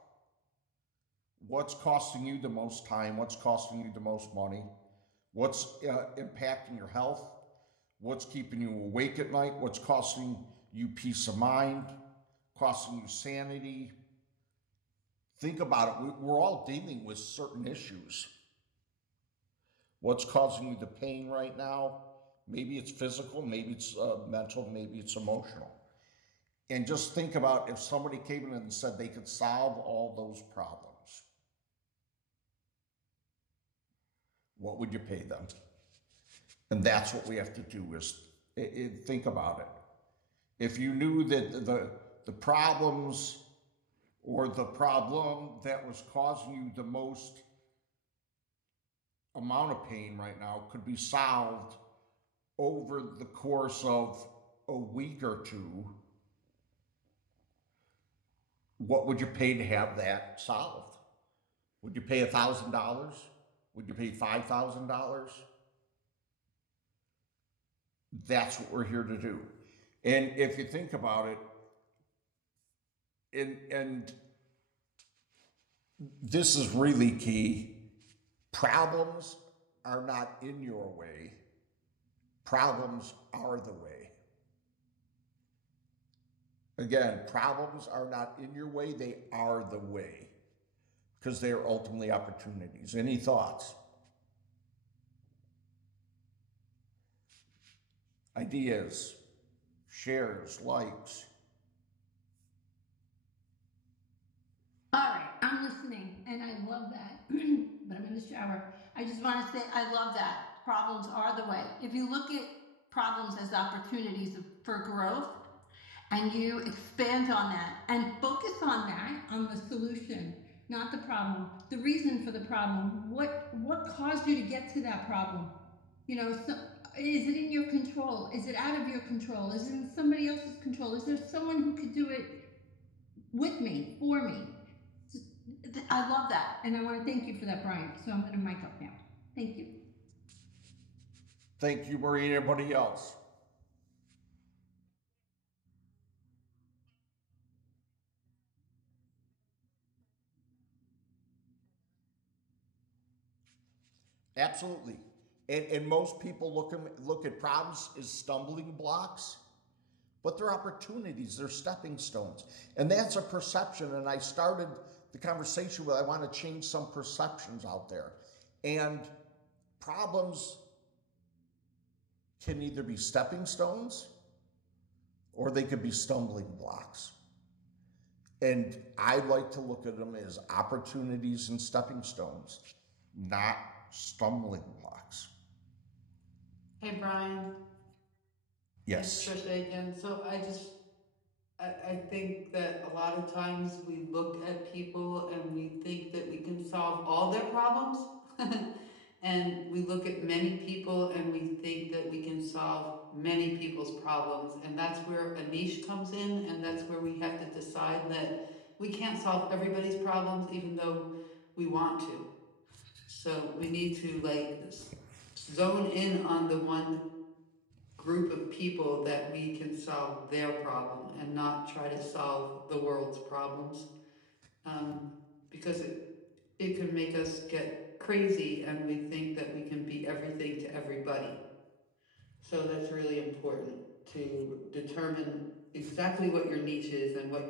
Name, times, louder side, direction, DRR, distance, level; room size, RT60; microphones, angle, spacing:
voice 1, 1.4-4.7 5.3-7.2 8.0-10.4 10.7-11.9 12.6-13.9 15.4-18.3 20.0-21.9 22.5-25.7 26.7-30.8 31.1-31.2 34.6-35.5 36.7-38.2 38.6-39.7 40.6-41.9 42.3-43.4 44.2-47.3 49.3-51.6 52.6-54.2 54.7-55.9 58.8-60.8 61.8-63.3 63.7-65.4 68.1-69.5 70.0-71.4 73.3-74.1 76.0-77.6 78.5-79.3 79.8-81.3 82.5-84.1 86.8-90.3 91.2-93.7 98.4-99.1 99.9-101.3 141.6-143.1 154.4-155.0 155.5-159.4 160.2-164.7 165.2-168.1 168.6-169.0 169.8-170.6 172.4-174.1 175.3-177.1 178.4-182.6 183.1-183.7 183.9-185.3 188.9-189.3 213.0-213.1 215.1-215.6, right 5 dB, 40° right, 11 dB, 0.4 m, -34 dB
voice 2, 104.9-112.5 112.9-115.3 115.7-120.3 120.7-125.5 126.1-126.6 126.9-132.3 133.3-134.5 135.1-138.9 139.4-139.7, left 3 dB, 40° left, 3 dB, 0.6 m, -34 dB
voice 3, 186.8-187.5 189.0-190.7 191.6-198.0 198.4-211.1 211.6-212.2 213.1-214.9 215.4-217.0 218.0-223.8 224.6-225.0 225.5-225.9 226.6-227.7 228.0-231.4 232.4-233.8 234.1-235.4 235.7-237.4, left 1 dB, 75° left, 0 dB, 1.9 m, -35 dB
17.5 x 6.7 x 2.3 m, 1.1 s
head